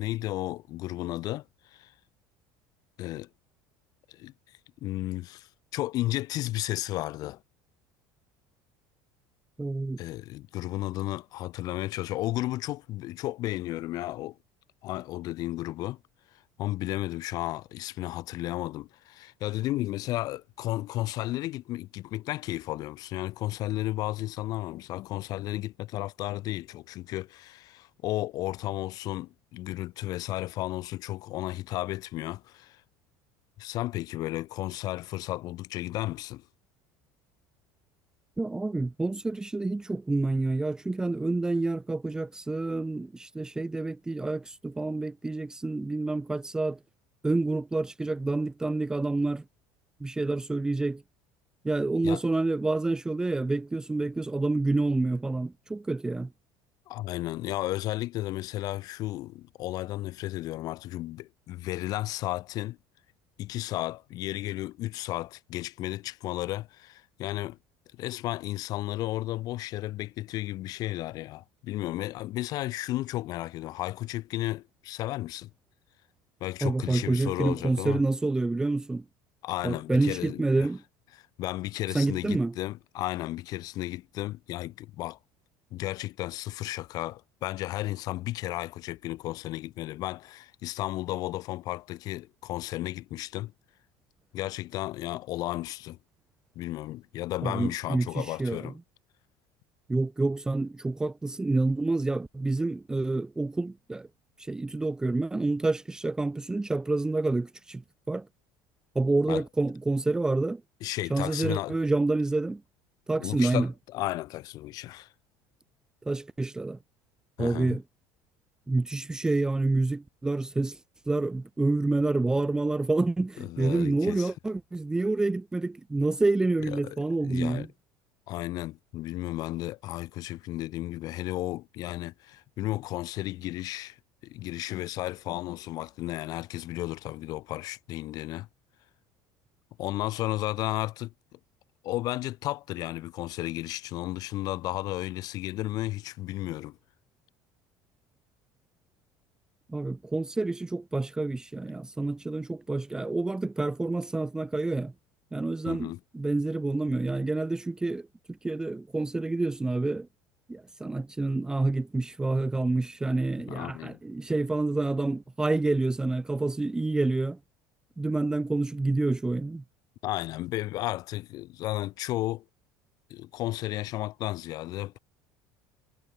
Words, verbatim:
Neydi o grubun adı? Ee, hmm, Çok ince tiz bir sesi vardı. Hmm, Ee, Grubun adını hatırlamaya çalışıyorum. O grubu çok çok beğeniyorum ya. O, o dediğin grubu. Ama bilemedim şu an ismini hatırlayamadım. Ya dediğim gibi mesela kon- konserlere gitme, gitmekten keyif alıyor musun? Yani konserleri bazı insanlar var. Mesela konserlere gitme taraftarı değil çok. Çünkü o ortam olsun, gürültü vesaire falan olsun çok ona hitap etmiyor. Sen peki böyle konser fırsat buldukça gider misin? Ya abi konser işinde hiç yokum ben ya. Ya çünkü hani önden yer kapacaksın. İşte şey de bekleyeceksin. Ayaküstü falan bekleyeceksin. Bilmem kaç saat. Ön gruplar çıkacak. Dandik dandik adamlar bir şeyler söyleyecek. Ya ondan Ya sonra hani bazen şey oluyor ya. Bekliyorsun bekliyorsun. Adamın günü olmuyor falan. Çok kötü ya. aynen. Ya özellikle de mesela şu olaydan nefret ediyorum artık. Şu be- verilen saatin iki saat, yeri geliyor üç saat gecikmede çıkmaları. Yani resmen insanları orada boş yere bekletiyor gibi bir şeyler ya. Bilmiyorum. Me- Mesela şunu çok merak ediyorum. Hayko Cepkin'i sever misin? Belki Abi çok klişe bir Hayko soru Cepkin'in olacak konseri ama. nasıl oluyor biliyor musun? Bak Aynen bir ben hiç kere gitmedim. ben bir Sen keresinde gittin mi? gittim. Aynen bir keresinde gittim. Yani bak gerçekten sıfır şaka. Bence her insan bir kere Hayko Cepkin'in konserine gitmeli. Ben İstanbul'da Vodafone Park'taki konserine gitmiştim. Gerçekten ya olağanüstü. Bilmiyorum ya da ben mi Abi şu an çok müthiş ya. abartıyorum. Yok yok sen çok haklısın inanılmaz ya bizim e, okul ya, şey İTÜ'de okuyorum ben. Onun Taşkışla kampüsünün çaprazında kalıyor küçük çiftlik park. Abi orada da Ha, kon- konseri vardı. şey Şans Taksim'in eseri böyle camdan izledim. Taksim'de Uluç'ta aynen. aynen Taksim Uluç'a. Taşkışla'da. Hı hı. Abi müthiş bir şey yani müzikler, sesler, övürmeler, bağırmalar falan. Dedim Ee, ne oluyor Kes. abi biz niye oraya gitmedik? Nasıl eğleniyor Ya, millet falan oldum ya. ya aynen bilmiyorum ben de Hayko Cepkin dediğim gibi hele o yani bilmiyorum konseri giriş girişi vesaire falan olsun vaktinde yani herkes biliyordur tabii ki de o paraşütle indiğini. Ondan sonra zaten artık o bence taptır yani bir konsere giriş için. Onun dışında daha da öylesi gelir mi hiç bilmiyorum. Abi konser işi çok başka bir iş yani ya. Sanatçının çok başka. Yani o artık performans sanatına kayıyor ya. Yani o Hı yüzden hı. benzeri bulunamıyor. Yani genelde çünkü Türkiye'de konsere gidiyorsun abi. Ya sanatçının ahı gitmiş, vahı kalmış. Yani ya Aynen. şey falan zaten adam high geliyor sana. Kafası iyi geliyor. Dümenden konuşup gidiyor çoğu yani. Aynen. Be- Artık zaten çoğu konseri yaşamaktan ziyade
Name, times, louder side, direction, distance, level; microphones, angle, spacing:
voice 1, 0.0-1.9 3.0-3.3 4.1-4.3 4.8-7.4 10.0-14.4 14.8-16.0 16.6-32.8 33.6-36.4 52.0-52.2 56.9-62.8 63.4-67.6 67.9-75.5 76.4-78.0 79.4-80.7 81.4-85.2 85.7-93.5 94.3-96.0 96.5-98.7 109.3-109.4 110.8-111.8 113.2-115.1 117.4-117.8 123.4-124.3 126.6-127.7 128.3-134.0 134.2-138.5 139.8-141.4 141.8-146.8 155.6-156.0 163.5-164.0 170.0-172.4 173.1-175.0, left 16 dB, 45° left, 3.2 m, -33 dB
voice 2, 9.6-10.0 38.4-46.8 47.2-49.4 50.0-51.0 51.6-56.3 76.6-79.0 79.6-80.8 81.9-82.5 97.4-98.7 99.9-104.1 104.4-107.8 108.1-108.3 108.9-110.6 111.1-112.6 113.1-113.7 116.0-116.8 117.4-117.8 118.7-120.8 121.1-127.7 149.7-154.9 155.3-158.1 158.4-160.1 160.5-167.4 168.0-169.6, right 2 dB, 10° right, 1.1 m, -28 dB
cardioid pair, 170°, 9 cm